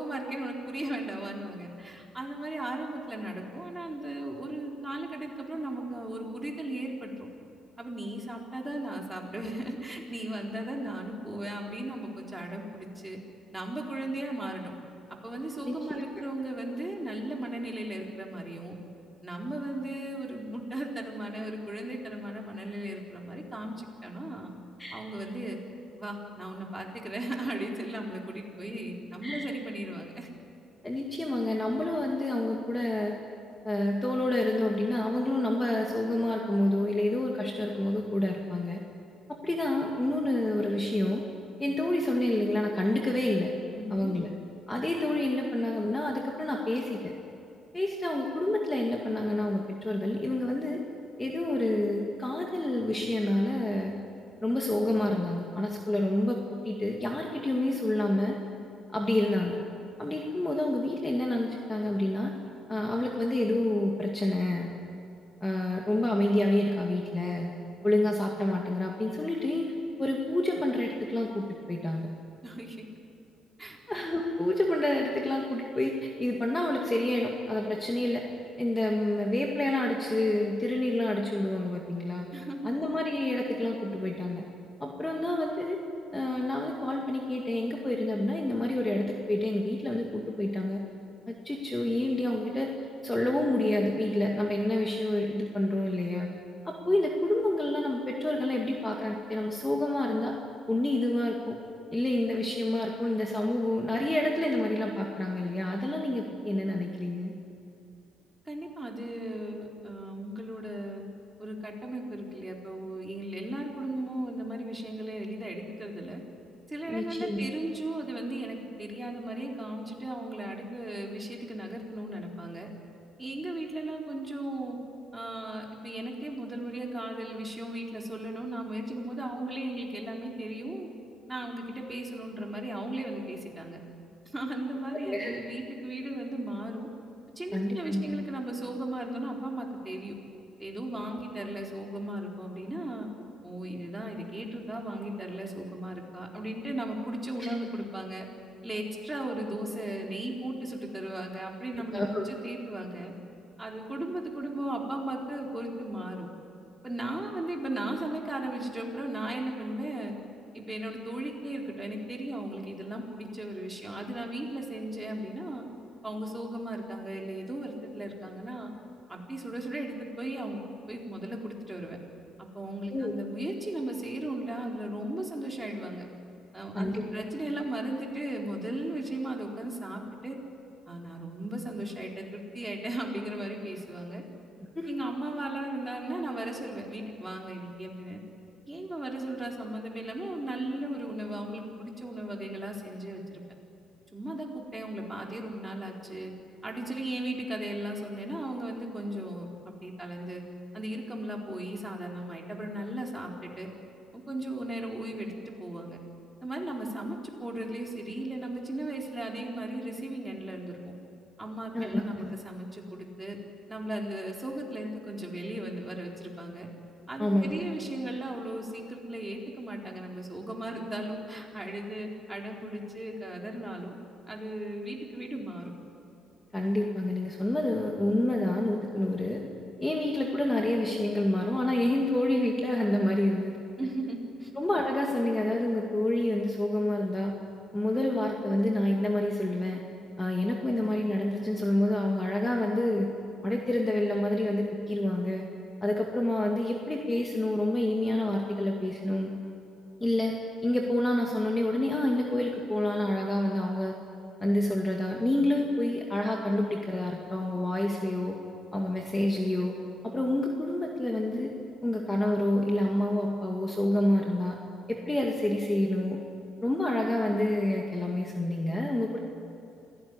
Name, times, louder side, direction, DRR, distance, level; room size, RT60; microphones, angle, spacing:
voice 1, 0.0-7.3 7.8-13.2 13.5-14.7 15.1-18.7 19.2-24.5 24.9-25.6 26.0-30.3 43.7-44.2 72.4-72.8 73.6-73.8 82.3-82.7 108.5-111.0 111.4-116.2 116.7-122.7 123.2-124.8 125.1-130.9 131.3-133.8 134.3-136.9 137.4-140.2 140.6-143.1 143.4-148.3 148.6-153.1 153.6-156.3 156.8-160.1 160.5-165.6 166.0-168.7 169.1-170.6 170.9-172.0 172.5-176.0 176.5-180.4 180.9-184.2 184.9-188.2 188.7-193.4 194.1-196.3 196.6-200.4 200.7-203.7 204.1-206.0 206.4-210.9 211.4-213.4 213.7-216.7 217.1-223.9 224.3-225.7 233.8-234.5, right 1 dB, 10° right, -1 dB, 4.2 m, -36 dB
voice 2, 30.8-33.1 33.6-38.8 39.3-41.2 41.6-43.5 43.9-44.3 44.7-47.1 47.7-50.8 51.2-53.9 54.4-58.4 58.9-59.6 60.0-62.3 62.7-64.7 65.4-67.5 67.8-72.1 73.9-78.2 78.6-82.3 82.6-84.5 84.8-85.8 86.1-90.8 91.3-92.7 93.0-96.3 96.6-100.3 100.7-101.6 101.9-107.3 116.9-117.5 135.0-135.4 137.5-138.2 147.4-147.5 151.9-152.2 172.9-173.1 176.7-177.0 184.8-184.9 211.7-212.3 217.2-217.7 226.5-229.4 229.8-233.5 234.5-237.3 237.7-239.8 240.2-243.1 243.4-245.5 245.8-249.3 250.0-250.3 250.6-254.0 254.4-258.4 258.7-259.8 260.0-261.5 261.8-264.6 264.9-266.2 266.6-269.2, left 1 dB, 10° left, 0 dB, 2.3 m, -28 dB
27.5 x 18.0 x 9.9 m, 2.6 s
cardioid pair, 140°, 0 cm